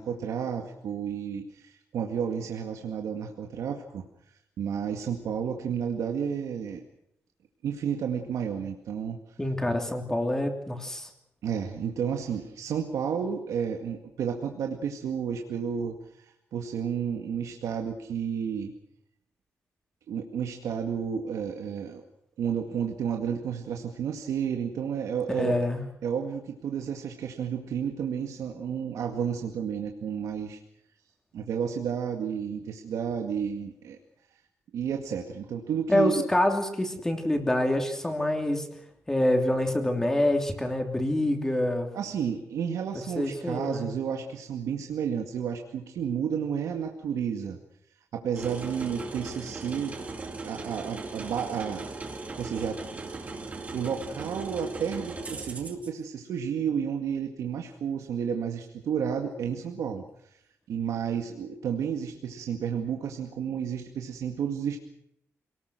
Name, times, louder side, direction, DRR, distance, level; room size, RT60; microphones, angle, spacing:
voice 1, 0.0-4.1 4.6-6.8 7.6-9.4 11.4-18.7 20.1-22.0 22.4-25.6 26.0-30.6 31.3-34.0 34.7-36.2 41.9-47.6 48.1-50.0 50.4-51.9 52.4-52.8 53.7-60.4 60.7-64.8, right 7 dB, 90° right, 3 dB, 2.1 m, -31 dB
voice 2, 9.4-11.1 25.3-25.8 35.9-38.7 39.1-41.9 43.1-43.9, left 1 dB, 10° left, 4 dB, 2.9 m, -26 dB
sound 1, 48.3-55.9, right 3 dB, 25° right, 2.4 m, -38 dB
27.5 x 19.5 x 6.3 m, 0.78 s
wide cardioid pair, 180°, 5 cm